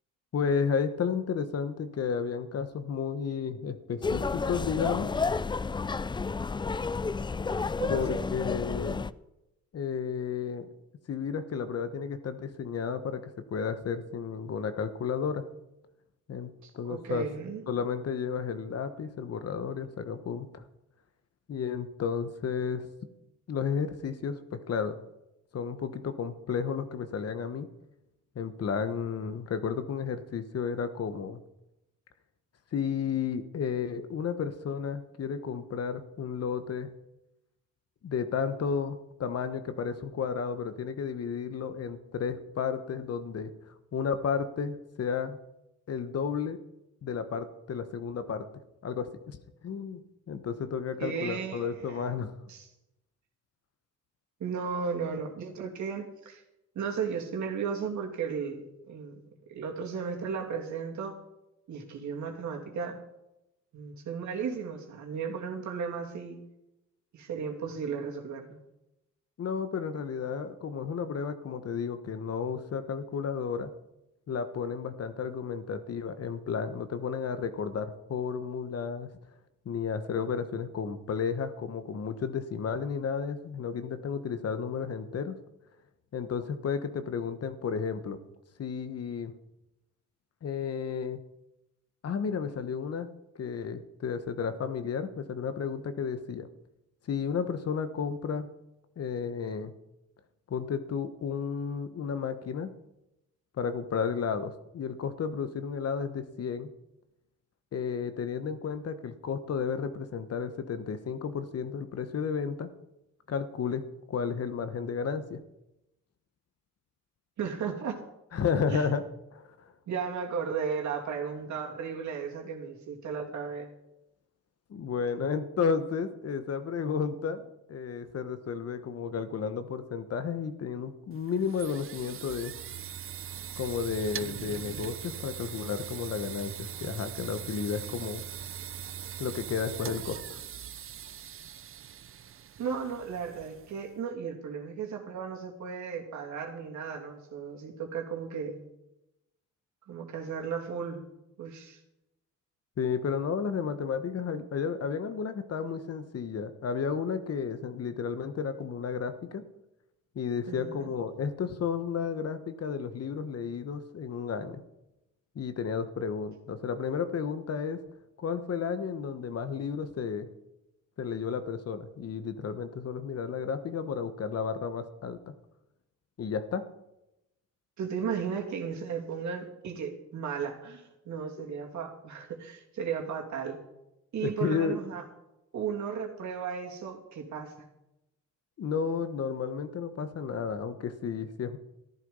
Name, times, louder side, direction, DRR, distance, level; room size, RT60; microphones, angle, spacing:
voice 1, 0.3-5.1 7.9-9.1 9.7-10.7 11.1-15.4 16.3-17.3 17.7-20.6 21.5-22.8 23.5-25.0 25.5-27.7 28.3-31.4 32.7-36.9 38.0-43.5 43.9-45.4 45.9-46.6 47.0-48.5 48.8-49.4 49.6-52.3 69.4-73.7 74.3-79.1 79.6-85.4 86.1-88.2 88.6-89.3 90.4-91.2 92.0-93.1 93.4-96.5 97.1-98.5 99.0-99.7 100.5-102.7 103.6-106.7 107.7-112.7 113.3-115.4 118.3-119.0 119.3-119.5 124.7-132.5 133.6-138.2 139.2-140.4 152.8-159.4 160.1-164.6 165.3-167.8 168.2-170.3 171.0-175.3 176.2-176.6 184.2-184.8 188.6-191.6, left 6 dB, 55° left, 10 dB, 1.3 m, -32 dB
sound 1, 4.0-9.1, left 4 dB, 15° left, 0.4 m, -31 dB
voice 2, 7.8-8.2 16.6-17.6 51.0-52.0 52.5-52.7 54.4-56.4 56.7-59.2 59.5-61.2 61.7-63.0 63.7-66.4 67.1-68.6 117.4-118.0 118.7-118.8 119.9-123.7 142.6-148.6 149.9-151.0 151.4-151.8 160.5-160.9 177.8-183.6 184.1-185.0 185.5-187.7, right 6 dB, 70° right, 1 dB, 2.8 m, -35 dB
sound 2, 131.1-143.9, right 9 dB, 45° right, 0.7 m, -41 dB
13.5 x 11.0 x 5.5 m, 0.89 s
cardioid pair, 90°, 30 cm